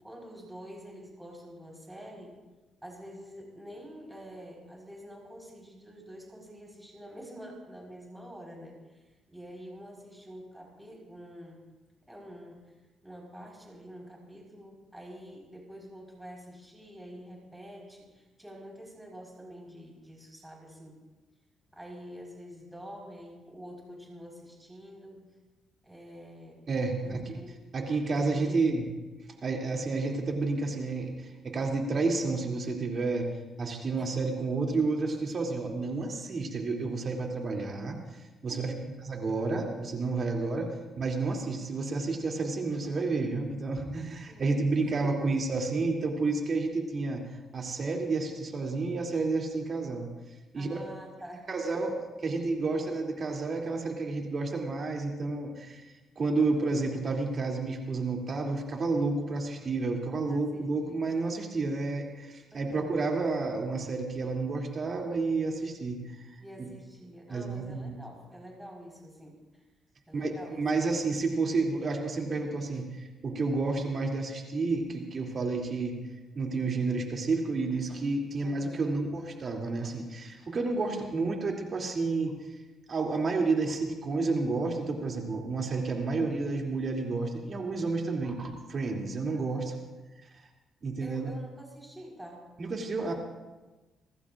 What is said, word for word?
Quando os dois eles gostam de uma série, às vezes nem, é, às vezes não coincide de os dois conseguir assistir na mesma, na mesma hora, né? E aí um assiste um capítulo, um, é um, uma parte ali, um capítulo, aí depois o outro vai assistir, aí repete. Tinha muito esse negócio também de, disso, sabe, assim. Aí às vezes dorme, aí o outro continua assistindo. É, É, não aqui, sei. aqui em casa a gente, a- assim, a gente até brinca assim, é, é caso de traição se você tiver assistindo uma série com outro e o outro assistir sozinho. Ó, não assista, viu? Eu vou sair para trabalhar, você vai ficar em casa agora, você não vai agora, mas não assista. Se você assistir a série sem mim, você vai ver, viu? Então, a gente brincava com isso assim, então por isso que a gente tinha a série de assistir sozinho e a série de assistir em casal. E geralmente Ah, tá. casal que a gente gosta, né, de casal é aquela série que a gente gosta mais, então quando eu, por exemplo, estava em casa e minha esposa não estava, eu ficava louco para assistir, velho. Eu ficava louco, louco, mas não Assistir. assistia, né? Aí procurava uma série que ela não gostava e ia assistir. E assistia. Mas, Ah, mas é legal. É legal isso, assim. É mas, legal isso. mas, assim, se fosse, eu acho que você me perguntou assim, o que eu gosto mais de assistir, que, que eu falei que não tinha um gênero específico e disse que tinha mais o que eu não gostava, né? Assim, o que eu não gosto muito é tipo assim, a, a maioria das sitcoms eu não gosto, então, por exemplo, uma série que a maioria das mulheres gosta, e alguns homens também, tipo Friends, eu não gosto, Eu, eu entendeu? nunca assisti, tá? Nunca assistiu? Ah,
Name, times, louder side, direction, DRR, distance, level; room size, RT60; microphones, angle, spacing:
voice 1, 0.0-2.4 2.8-11.7 12.1-12.8 13.0-21.0 21.7-25.2 25.8-26.7 27.0-27.6 28.1-28.6 34.0-34.1 38.5-38.9 40.4-40.5 44.3-45.3 50.5-51.8 52.3-52.7 56.3-56.7 60.3-61.3 62.5-63.0 66.4-69.6 70.1-70.6 78.4-79.0 80.3-80.4 80.7-81.0 89.3-89.8 91.0-92.5 93.0-93.1, equal, 5° right, -2 dB, 4.7 m, -47 dB
voice 2, 26.7-27.4 27.7-28.8 29.4-33.3 33.6-38.0 38.4-38.7 39.1-47.2 47.5-50.1 50.5-50.8 51.5-55.8 56.2-66.3 66.6-66.7 67.3-67.9 70.1-75.9 76.3-82.4 82.9-89.7 90.8-91.3 92.6-93.1, right 3 dB, 45° right, 0 dB, 2.9 m, -30 dB
29.0 x 14.5 x 2.6 m, 1.2 s
cardioid pair, 90°, 0 cm